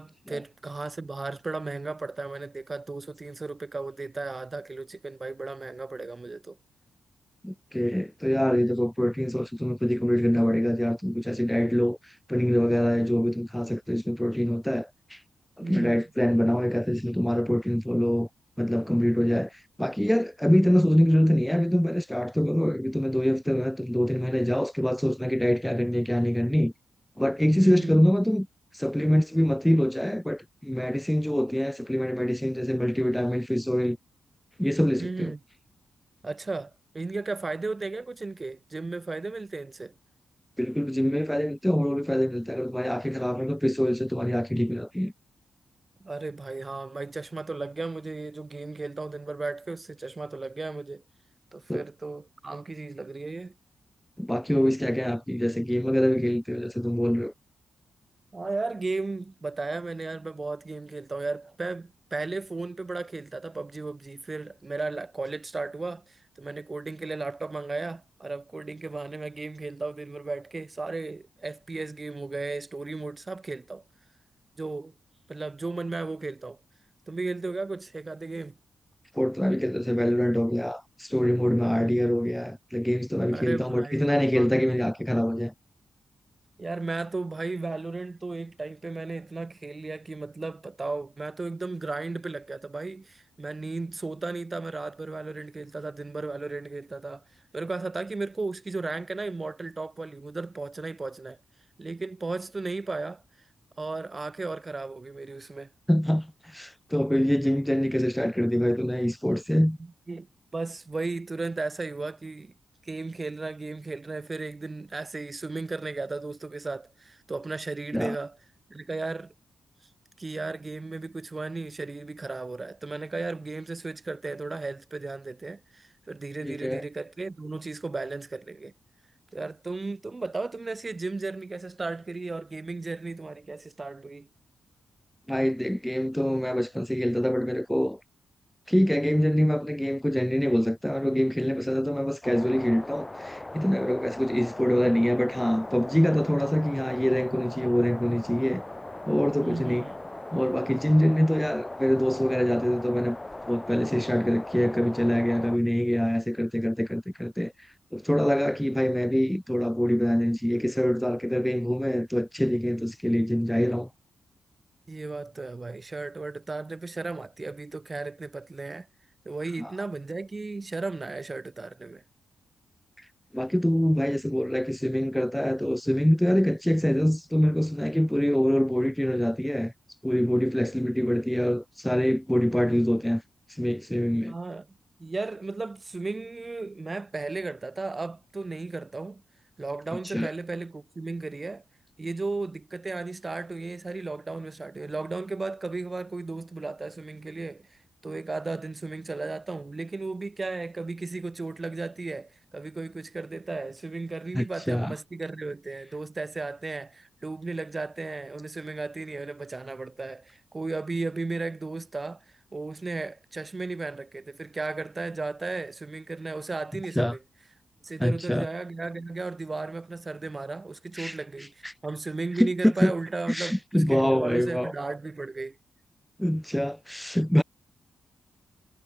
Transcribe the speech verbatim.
फिर कहाँ से बाहर बड़ा महंगा पड़ता है, मैंने देखा दो सौ तीन सौ रुपए का वो देता है आधा किलो चिकन, भाई बड़ा महंगा पड़ेगा मुझे तो। ओके, तो यार ये देखो प्रोटीन सोर्स तुम्हें खुद ही कंप्लीट करना पड़ेगा यार। तुम कुछ ऐसी डाइट लो, पनीर वगैरह है जो भी तुम खा सकते हो, इसमें प्रोटीन होता है। अपना डाइट प्लान बनाओ एक ऐसा जिसमें तुम्हारा प्रोटीन फॉलो मतलब कंप्लीट हो जाए। बाकी यार अभी तुम्हें सोचने की जरूरत नहीं है, अभी तुम पहले स्टार्ट तो करो। अभी तुम्हें दो ही हफ्ते हुए हैं, तुम दो तीन महीने जाओ, उसके बाद सोचना कि डाइट क्या करनी है क्या नहीं करनी। बट एक चीज सजेस्ट करूंगा मैं, तुम सप्लीमेंट्स भी मत ही लो चाहे, बट मेडिसिन जो होती है सप्लीमेंट मेडिसिन जैसे मल्टीविटामिन, फिश ऑयल, ये सब ले सकते हो। हम्म। अच्छा, इनके क्या फायदे होते हैं क्या कुछ, इनके जिम में फायदे मिलते हैं इनसे? बिल्कुल, जिम में भी फायदे मिलते हैं और भी फायदे मिलते हैं। अगर तुम्हारी आंखें खराब है तो फिश ऑयल से तुम्हारी आंखें ठीक हो जाती हैं। अरे भाई हाँ भाई, चश्मा तो लग गया मुझे, ये जो गेम खेलता हूँ दिन भर बैठ के उससे चश्मा तो लग गया है मुझे। तो तो फिर तो काम की चीज लग रही है ये। बाकी हॉबीज क्या क्या है आपकी, जैसे गेम वगैरह भी खेलते हो जैसे तुम बोल रहे हो? हाँ यार, गेम बताया मैंने यार, मैं बहुत गेम खेलता हूँ यार। मैं पहले फ़ोन पे बड़ा खेलता था पबजी वबजी, फिर मेरा कॉलेज स्टार्ट हुआ तो मैंने कोडिंग के लिए लैपटॉप मंगाया। और अब कोडिंग के बहाने मैं गेम खेलता हूँ दिन भर बैठ के, सारे एफ पी एस गेम हो गए, स्टोरी मोड सब खेलता हूँ। जो मतलब जो मन में आए वो खेलता हूँ। तुम भी खेलते हो क्या कुछ एक आधे गेम? स्पोर्ट तो मैं भी खेलता हूँ, जैसे वैलोरेंट हो गया, स्टोरी मोड में आरडीआर हो गया, मतलब गेम्स तो मैं भी अरे खेलता हूँ बट भाई इतना नहीं खेलता कि मेरी आंखें खराब हो जाए। यार, मैं तो भाई वैलोरेंट तो एक टाइम पे मैंने इतना खेल लिया कि मतलब बताओ, मैं तो एकदम ग्राइंड पे लग गया था भाई। मैं नींद सोता नहीं था, मैं रात भर वैलोरेंट खेलता था, दिन भर वैलोरेंट खेलता था। मेरे को ऐसा था कि मेरे को उसकी जो रैंक है ना इमॉर्टल टॉप वाली, उधर पहुंचना ही पहुंचना है। लेकिन पहुंच तो नहीं पाया, और आंखें और खराब हो गई मेरी उसमें। तो फिर ये जिम जर्नी कैसे स्टार्ट कर दी भाई तूने ई स्पोर्ट्स से? ये बस वही तुरंत ऐसा ही हुआ कि गेम खेल रहा गेम खेल रहा है, फिर एक दिन ऐसे ही स्विमिंग करने गया था दोस्तों के साथ। तो अपना शरीर या देखा, मैंने कहा यार कि यार गेम में भी कुछ हुआ नहीं, शरीर भी खराब हो रहा है। तो मैंने कहा यार गेम से स्विच करते हैं, थोड़ा हेल्थ पे ध्यान देते हैं, फिर धीरे ठीक धीरे है। धीरे करके दोनों चीज़ को बैलेंस कर लेंगे। तो यार तुम तुम बताओ, तुमने ऐसी जिम जर्नी कैसे स्टार्ट करी और गेमिंग जर्नी तुम्हारी कैसे स्टार्ट हुई? भाई देख, गेम तो मैं बचपन से खेलता था बट मेरे को, ठीक है गेम जर्नी में अपने गेम को जर्नी नहीं बोल सकता। मेरे को गेम खेलने पसंद है तो मैं बस कैजुअली खेलता हूँ। इतना मेरे को ऐसा कुछ ई स्पोर्ट वाला नहीं है। बट हाँ, पबजी का तो थोड़ा सा कि हाँ ये रैंक होनी चाहिए वो रैंक होनी चाहिए, और तो कुछ नहीं। और बाकी जिम जर्नी तो यार मेरे दोस्त वगैरह जाते थे तो मैंने बहुत पहले से स्टार्ट कर रखी है। कभी चला गया कभी नहीं गया, ऐसे करते करते करते करते तो थोड़ा लगा कि भाई मैं भी थोड़ा बॉडी बनानी चाहिए, कि शर्ट उतार के अगर कहीं घूमे तो अच्छे दिखे, तो उसके लिए जिम जा ही रहा हूँ। ये बात तो है भाई, शर्ट वर्ट उतारने पे शर्म आती है, अभी तो खैर इतने पतले हैं। तो वही इतना हाँ। बन जाए कि शर्म ना आए शर्ट उतारने में। बाकी तू भाई जैसे बोल रहा है कि स्विमिंग करता है, तो स्विमिंग तो यार एक अच्छी एक्सरसाइज है। तो मेरे को सुना है कि पूरी ओवरऑल बॉडी ट्रेन हो जाती है, पूरी बॉडी फ्लेक्सिबिलिटी बढ़ती है और सारे बॉडी पार्ट यूज होते हैं स्विमिंग स्विमिंग में। हाँ यार, मतलब स्विमिंग मैं पहले करता था, अब तो नहीं करता हूँ। लॉकडाउन से अच्छा। पहले पहले खूब स्विमिंग करी है। ये जो दिक्कतें आनी स्टार्ट हुई है, ये सारी लॉकडाउन में स्टार्ट हुई है। लॉकडाउन के बाद कभी कभार कोई दोस्त बुलाता है स्विमिंग के लिए, तो एक आधा दिन स्विमिंग चला जाता हूँ। लेकिन वो भी क्या है, कभी किसी को चोट लग जाती है, कभी कोई कुछ कर देता है, स्विमिंग कर ही नहीं पाते। अच्छा। हम मस्ती कर रहे होते हैं, दोस्त ऐसे आते हैं, डूबने लग जाते हैं, उन्हें स्विमिंग आती नहीं है, उन्हें बचाना पड़ता है। कोई अभी अभी मेरा एक दोस्त था, वो उसने चश्मे नहीं पहन रखे थे, फिर क्या करता है, जाता है स्विमिंग करना है, उसे आती नहीं अच्छा। स्विमिंग, से इधर उधर अच्छा। जाया गया गया गया और दीवार में अपना सर दे मारा, उसकी चोट लग गई। हम स्विमिंग भी नहीं कर पाए, उल्टा मतलब उसके वाह घर वालों भाई से हमें वाह। डांट भी पड़ गई। अच्छा।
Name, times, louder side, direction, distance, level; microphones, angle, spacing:
voice 1, 0.0-6.6 15.6-16.0 27.6-27.9 35.0-35.4 36.2-39.9 46.0-51.0 51.5-53.5 58.3-73.8 74.6-74.9 75.3-76.6 77.1-78.6 81.6-81.9 83.3-84.5 86.6-97.2 97.5-101.4 101.8-103.2 103.8-105.7 109.8-110.3 110.5-112.5 112.8-118.4 118.7-119.3 120.2-128.7 129.3-134.3 149.4-149.9 164.9-168.9 169.2-172.0 184.3-184.7 185.0-189.2 189.6-191.6 192.0-212.2 212.5-217.2 217.8-225.6, right 3 dB, 35° right, 1.4 m, -35 dB
voice 2, 7.4-15.2 15.6-18.3 18.6-26.7 27.2-28.5 28.7-34.0 34.6-35.3 40.6-45.1 51.7-51.8 54.2-57.3 79.1-85.5 105.9-109.8 117.9-118.2 126.4-126.8 135.3-138.0 138.7-148.6 149.1-149.8 150.3-153.2 153.5-163.9 169.6-169.7 173.0-173.1 173.3-179.7 180.0-183.2 183.5-184.3 190.0-190.3 204.3-204.9 217.0-217.2 218.0-218.5 221.0-221.7 222.4-222.9 223.3-224.7 226.2-227.4, equal, 5° left, 0.6 m, -25 dB
Rain from Indoors - Perfect loop, 142.2-155.6, left 2 dB, 20° left, 0.9 m, -39 dB
supercardioid pair, 45°, 0 cm